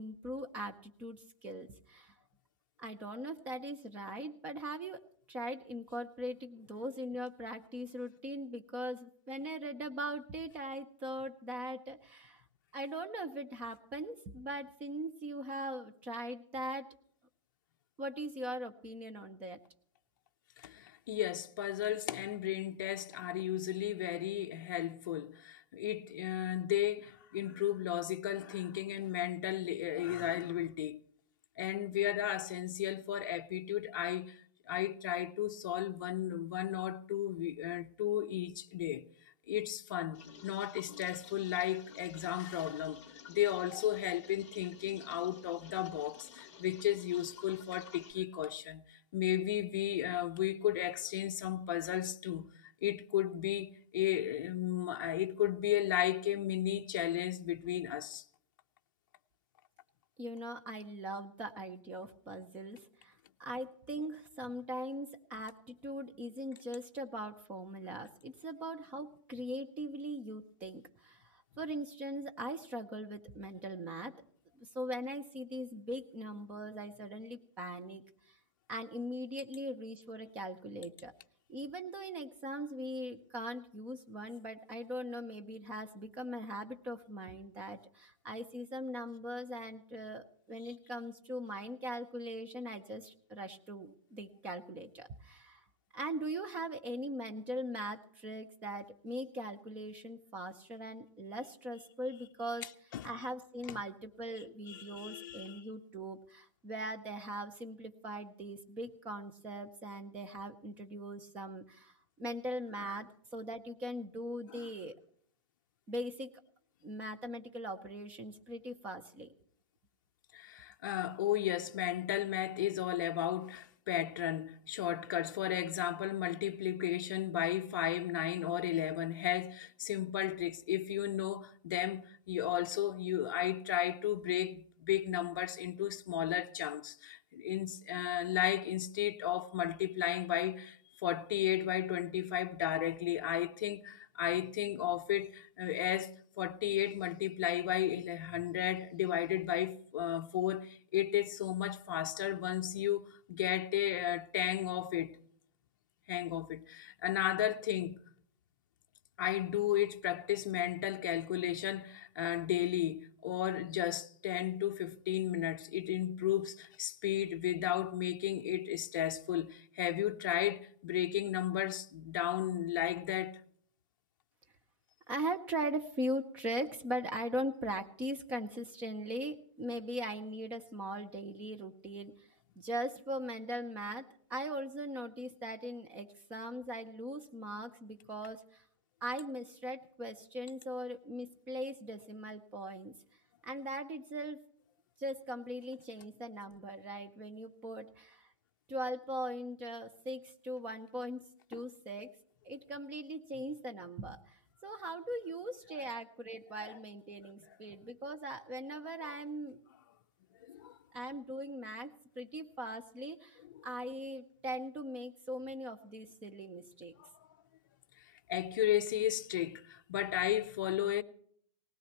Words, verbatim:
improve aptitude skills. I don't know if that is right, but have you tried incorporating those in your practice routine? Because when I read about it, I thought that I don't know if it happens, but since you have tried that, what is your opinion on that? Yes, puzzles and brain tests are usually very helpful. It uh, they improve logical thinking and mental uh, reliability, and we are essential for aptitude. I I try to solve one one or two we- uh, two each day. It's fun, not stressful like exam problem. They also help in thinking out of the box, which is useful for tricky question. Maybe we uh, we could exchange some puzzles too. It could be a um, it could be a, like a mini challenge between us. You know, I love the idea of puzzles. I think sometimes aptitude isn't just about formulas, it's about how creatively you think. For instance, I struggle with mental math. So when I see these big numbers, I suddenly panic and immediately reach for a calculator. Even though in exams we can't use one, but I don't know, maybe it has become a habit of mine that I see some numbers, and uh, when it comes to mind calculation, I just rush to the calculator. And do you have any mental math tricks that make calculation faster and less stressful? Because I have seen multiple videos in YouTube where they have simplified these big concepts and they have introduced some mental math so that you can do the basic mathematical operations pretty fastly. Uh, oh yes, mental math is all about pattern shortcuts. For example, multiplication by five, nine or eleven has simple tricks. If you know them, you also you I try to break big numbers into smaller chunks. In uh, like instead of multiplying by forty-eight by twenty-five directly, i think i think of it uh, as forty-eight multiplied by one hundred divided by uh, four. It is so much faster once you get a uh, tang of it hang of it. Another thing I do it practice mental calculation uh, daily or just ten to fifteen minutes. It improves speed without making it stressful. Have you tried breaking numbers down like that? I have tried a few tricks, but I don't practice consistently. Maybe I need a small daily routine just for mental math. I also noticed that in exams I lose marks because I misread questions or misplaced decimal points. And that itself just completely changed the number, right? When you put twelve point six to one point two six, it completely changed the number. So how do you stay accurate while maintaining speed? Because I, whenever i'm i'm doing maths pretty fastly, I tend to make so many of these silly mistakes. Accuracy is strict, but I follow a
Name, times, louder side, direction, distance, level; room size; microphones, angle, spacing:
voice 1, 0.0-2.1 2.8-5.0 5.3-12.4 12.7-16.9 18.0-19.6 60.2-74.1 74.5-78.4 78.7-81.1 81.5-95.6 95.9-102.7 103.0-114.9 115.9-116.3 116.8-119.3 175.1-182.3 182.6-188.6 189.0-192.9 193.4-194.4 195.0-198.3 198.7-202.1 202.4-209.6 210.9-216.9, right 1 dB, 10° right, 0.5 m, -41 dB
voice 2, 20.6-31.0 31.6-34.4 34.7-39.1 39.5-43.0 43.3-48.8 49.1-52.5 52.8-58.2 102.9-103.1 103.7-103.8 104.7-105.6 120.3-140.8 141.0-155.2 156.1-158.0 159.2-173.4 201.5-201.6 209.0-209.1 210.4-210.8 217.0-217.1 218.3-221.0, left 12 dB, 40° left, 0.6 m, -34 dB
sound 1, 40.1-48.1, left 7 dB, 15° left, 1.8 m, -53 dB
19.0 x 16.5 x 2.9 m
hypercardioid pair, 180°, 16 cm